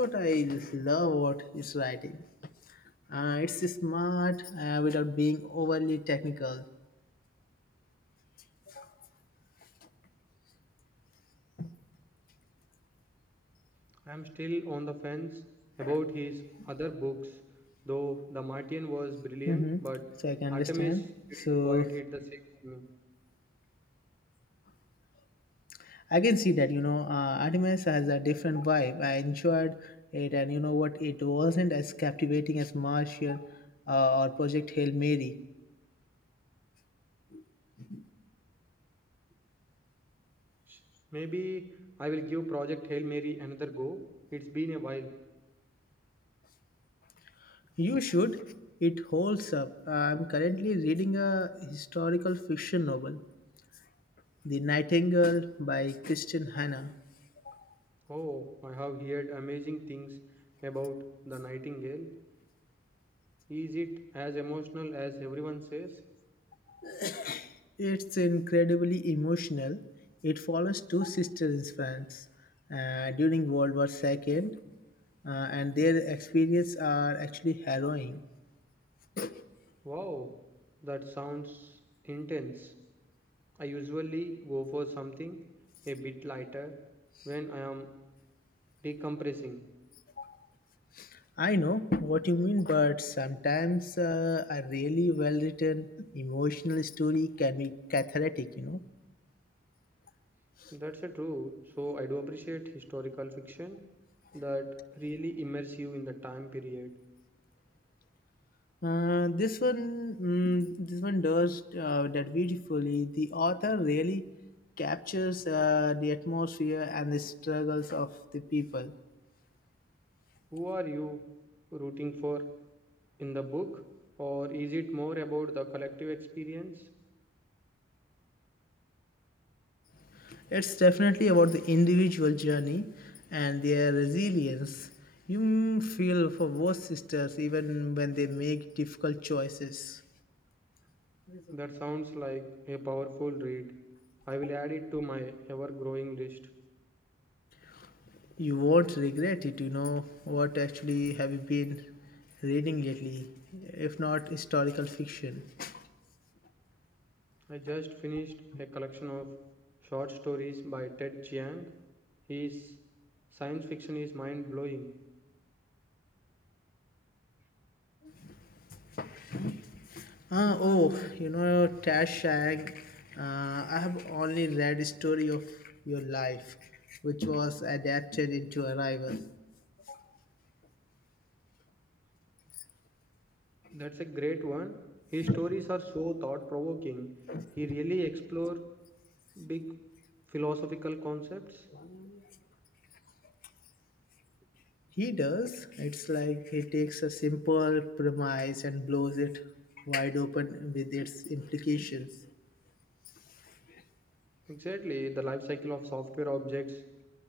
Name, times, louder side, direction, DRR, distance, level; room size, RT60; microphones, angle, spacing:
voice 1, 0.0-2.2 3.1-6.6 8.7-8.9 11.6-11.7 15.8-15.9 19.5-19.8 20.2-21.0 21.4-21.9 25.8-33.5 33.9-35.3 37.3-37.4 37.9-38.0 47.8-48.4 48.8-53.2 54.4-56.9 57.4-57.6 66.7-67.5 67.8-69.8 70.2-72.2 72.7-74.5 75.2-78.2 79.2-79.4 90.2-90.4 91.0-95.9 96.1-98.8 100.6-100.7 108.8-114.2 114.8-118.9 130.1-134.9 135.3-140.0 141.3-141.4 147.7-147.9 148.4-151.9 152.4-155.8 158.5-158.6 168.2-168.4 168.9-169.6 169.9-175.6 175.9-176.5 176.9-179.2 179.9-180.0 185.2-185.4 187.3-187.4 191.7-192.2 195.0-199.4 199.9-202.1, left 2 dB, 50° left, 16 dB, 0.9 m, -30 dB
voice 2, 14.0-15.4 15.8-17.4 17.8-20.0 20.5-21.0 21.3-22.8 40.7-40.8 41.1-41.6 42.0-44.0 44.3-45.1 58.1-60.2 60.6-62.1 63.5-66.0 79.8-80.3 80.8-81.8 82.0-82.7 83.6-85.4 85.8-86.7 87.2-87.9 88.8-89.6 100.7-103.8 104.3-106.9 120.5-121.2 121.7-122.4 123.2-123.8 124.2-126.9 141.5-143.7 144.3-146.4 157.5-159.3 159.8-161.7 162.3-162.8 163.3-164.9 183.7-184.7 185.1-187.1 187.5-188.6 189.3-189.7 190.3-191.7 204.5-206.8, right 1 dB, 10° right, 8 dB, 1.4 m, -36 dB
22.5 x 21.5 x 7.2 m, 1.0 s
head